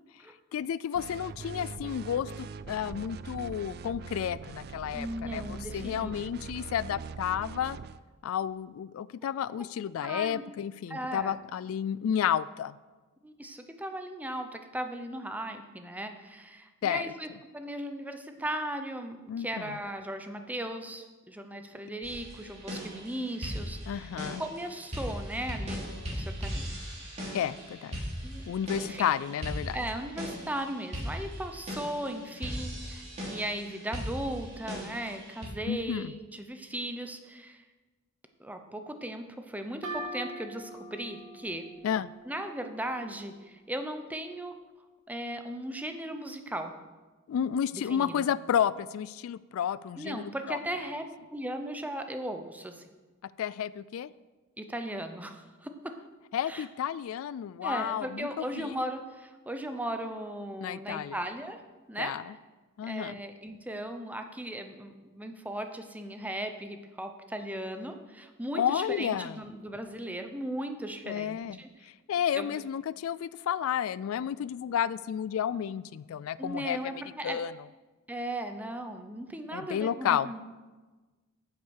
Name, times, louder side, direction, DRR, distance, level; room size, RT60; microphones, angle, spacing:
voice 1, 0.5-7.8 8.2-12.7 16.8-17.1 19.3-19.8 23.9-24.4 27.3-28.0 28.5-29.8 35.7-36.1 41.8-42.1 47.3-50.6 53.4-54.1 56.3-58.8 60.6-61.2 62.0-62.2 62.8-63.2 68.5-69.4 71.1-71.6 71.8-76.9 77.2-77.5 79.5-80.3, left 9 dB, 75° left, 18 dB, 0.3 m, -31 dB
sound 1, 0.9-8.0, right 5 dB, 50° right, 0.4 m, -42 dB
voice 2, 4.9-6.1 10.0-10.4 10.9-11.4 13.2-17.3 17.5-24.1 24.4-26.8 28.2-28.5 28.8-29.0 29.7-37.6 38.4-41.7 42.3-44.6 45.1-46.7 47.7-48.3 50.0-52.9 54.6-55.9 56.5-56.6 57.6-61.6 61.9-62.1 62.8-71.7 72.3-72.6 76.4-77.4 78.1-80.4, right 1 dB, 5° right, 6 dB, 0.7 m, -37 dB
sound 2, 22.0-35.5, equal, 35° right, 3.1 m, -38 dB
sound 3, 39.8-43.4, right 1 dB, 85° right, 2.4 m, -43 dB
9.5 x 7.2 x 6.4 m, 1.3 s
head